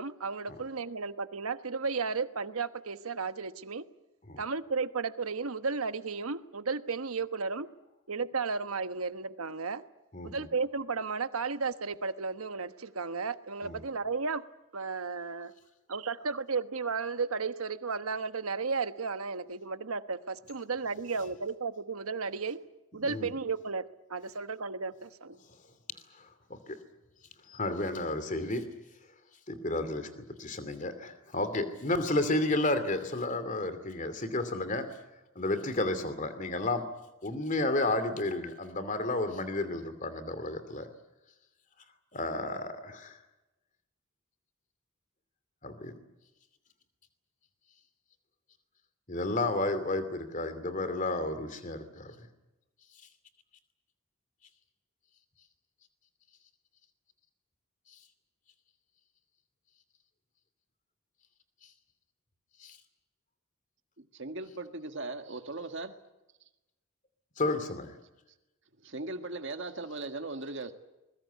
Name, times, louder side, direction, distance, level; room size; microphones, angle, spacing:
voice 1, 0.0-3.8 4.4-7.7 8.1-9.8 10.2-14.4 14.7-15.5 15.9-22.6 22.9-23.8 24.1-25.4, right 4 dB, 80° right, 1.1 m, -34 dB
voice 2, 10.1-10.5 13.6-13.8 23.0-23.3 26.2-26.8 27.5-28.7 29.5-35.0 35.3-36.9 37.2-40.9 42.1-43.2 45.6-46.0 49.1-52.3 57.9-58.0 62.6-62.8 67.4-67.9, left 2 dB, 35° left, 2.7 m, -32 dB
voice 3, 64.0-65.9 68.8-70.7, right 2 dB, 55° right, 1.7 m, -38 dB
25.0 x 21.5 x 8.4 m
head